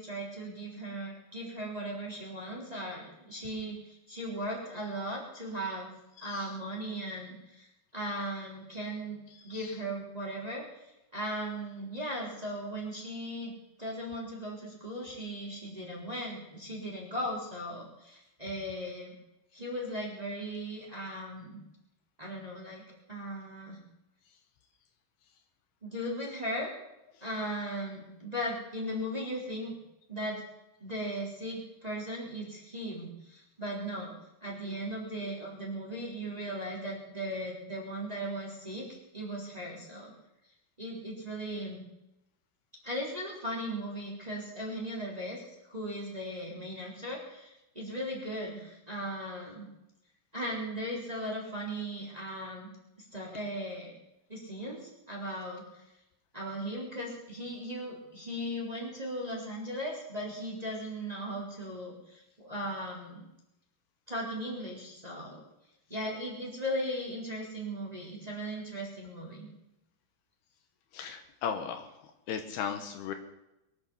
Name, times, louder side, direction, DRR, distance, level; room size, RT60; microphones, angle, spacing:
voice 1, 0.0-5.9 6.2-9.2 9.4-19.2 19.5-21.6 22.2-22.8 23.1-23.8 25.8-26.7 27.2-29.8 30.1-30.4 30.8-34.1 34.4-40.1 40.8-41.8 42.8-49.7 50.3-52.7 53.0-53.9 54.3-55.8 56.3-63.2 64.1-65.4 65.9-69.5 72.7-72.8, equal, 10° right, -3 dB, 3.0 m, -37 dB
voice 2, 6.2-6.5 9.5-9.7 70.9-71.9 72.3-73.1, left 7 dB, 75° left, 6 dB, 2.9 m, -36 dB
22.5 x 8.8 x 7.0 m, 0.91 s
omnidirectional pair, 4.9 m